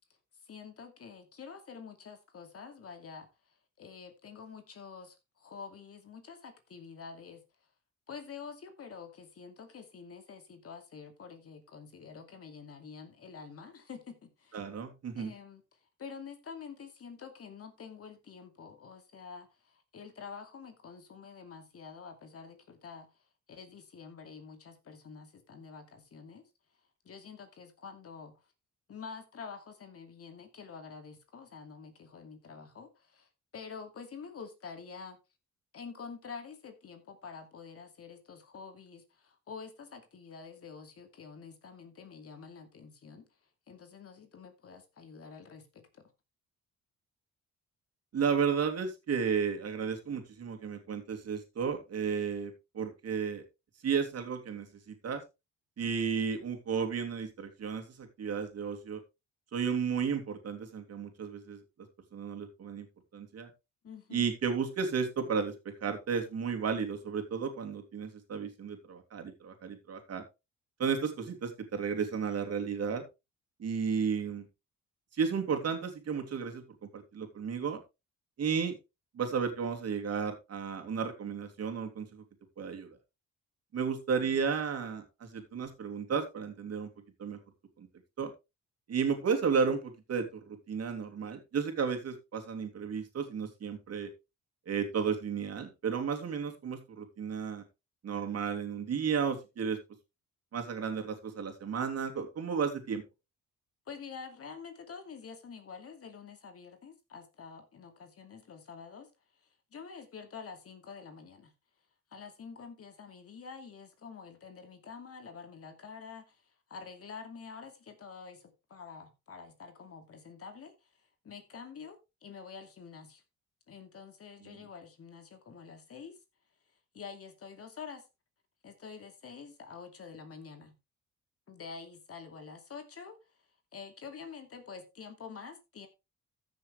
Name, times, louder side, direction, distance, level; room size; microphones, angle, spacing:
voice 1, 0.4-3.3 3.8-7.4 8.1-14.6 15.2-15.6 16.0-23.1 23.5-26.4 27.0-28.3 28.9-35.2 35.7-43.2 43.7-46.0 63.8-64.3 84.2-84.4 103.9-109.1 109.7-111.5 112.1-120.9 121.2-123.2 123.7-126.2 126.9-128.0 128.6-130.7 131.5-133.2 133.7-135.9, left 5 dB, 50° left, 2.5 m, -47 dB
voice 2, 14.5-15.3 48.1-53.4 53.8-55.2 55.8-59.0 59.5-61.6 62.1-62.9 63.1-63.5 64.1-65.5 65.8-70.2 70.8-73.0 73.6-74.5 75.1-77.8 78.4-78.8 79.1-82.2 82.6-83.0 83.7-86.9 87.2-87.4 87.8-87.9 88.2-88.3 88.9-94.1 94.7-97.6 98.0-99.8 100.5-103.0 124.4-124.6, right 6 dB, 55° right, 3.1 m, -33 dB
14.5 x 6.9 x 3.4 m
cardioid pair, 90°, 30 cm